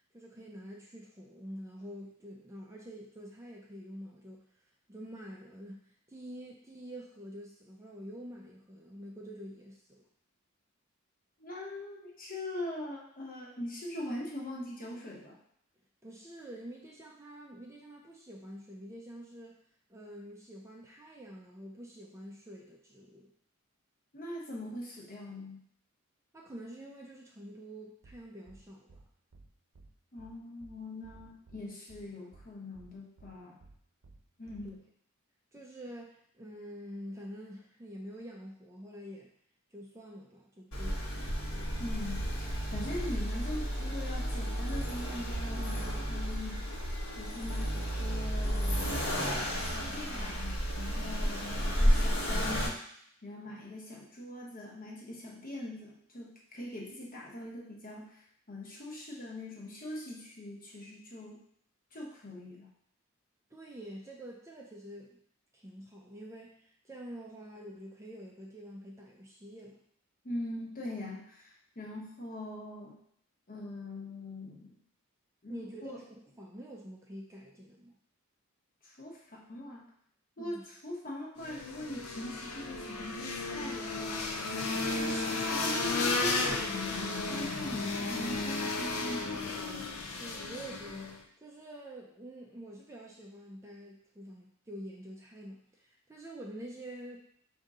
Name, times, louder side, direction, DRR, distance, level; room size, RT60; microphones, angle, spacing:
voice 1, 0.1-4.4 4.9-10.1 16.0-19.6 19.9-23.3 26.3-29.0 34.6-34.8 35.5-39.3 39.7-41.3 63.5-65.2 65.5-69.8 75.5-77.9 80.4-80.7 90.2-97.2, equal, 15° right, -2 dB, 0.4 m, -47 dB
voice 2, 11.4-15.4 24.1-25.6 30.1-33.6 34.4-34.8 41.8-52.7 53.2-58.2 58.5-61.4 61.9-62.7 70.2-73.0 73.5-74.8 75.4-76.0 78.8-79.8 80.4-84.3 84.9-89.9, left 1 dB, 40° left, -3 dB, 1.0 m, -42 dB
sound 1, 28.0-28.2 28.5-28.6 28.9-29.0 29.3-29.5 29.7-29.9 30.2-30.3 30.6-30.7 31.0-31.6 31.9-32.0 32.3-32.5 32.7-32.9 33.2-33.3 33.6-33.7 34.0-34.2 34.5-34.7, right 3 dB, 85° right, 0.7 m, -55 dB
Accelerating revving vroom, 40.7-52.7, equal, 65° left, 1.2 m, -32 dB
sound 2, 81.4-91.2, left 3 dB, 90° left, 0.6 m, -34 dB
5.1 x 2.7 x 3.6 m, 0.66 s
head